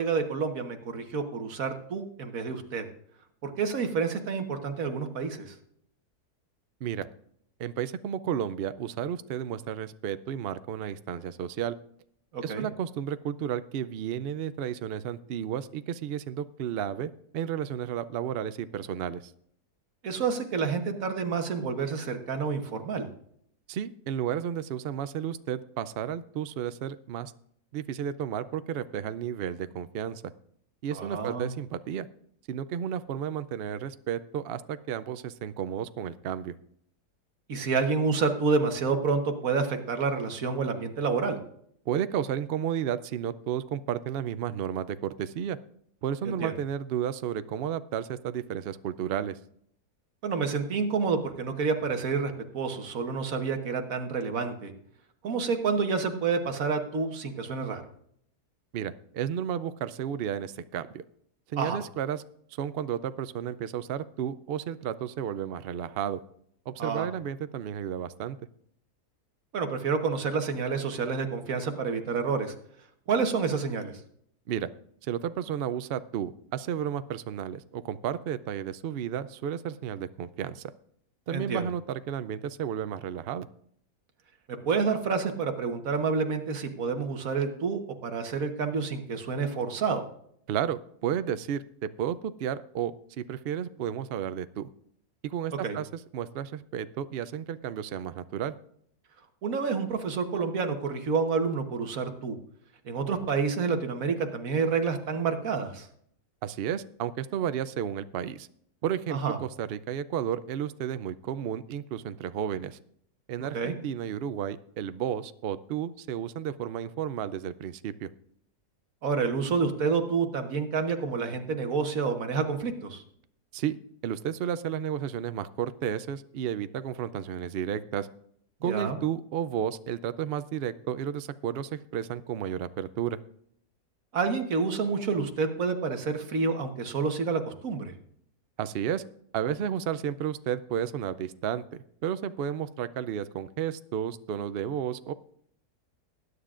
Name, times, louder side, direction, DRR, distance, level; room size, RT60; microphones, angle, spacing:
voice 1, 0.0-2.9 3.4-5.5 12.3-12.7 20.0-23.1 30.9-31.5 37.5-41.4 46.2-46.5 50.2-54.7 55.2-57.8 61.6-61.8 66.8-67.1 69.5-72.5 73.1-73.9 81.3-81.6 84.6-90.1 95.6-95.8 99.4-102.4 102.8-105.9 109.1-109.4 113.4-113.7 119.0-123.0 128.7-129.0 134.1-137.9, right 5 dB, 65° right, 5 dB, 1.6 m, -29 dB
voice 2, 7.6-11.7 12.4-19.3 23.7-27.3 27.7-30.2 30.8-32.1 32.5-36.5 41.9-45.6 46.0-49.4 58.7-61.0 61.5-62.2 62.5-66.2 66.7-68.4 74.5-74.7 75.1-80.7 81.3-83.5 90.5-91.6 92.0-94.7 95.2-95.9 96.1-98.5 106.4-108.5 108.8-112.8 113.3-118.1 123.5-123.8 124.0-128.1 128.6-133.2 138.6-139.0 139.3-145.1, right 9 dB, 90° right, 13 dB, 0.5 m, -32 dB
19.5 x 9.6 x 2.5 m, 0.67 s
omnidirectional pair, 1.6 m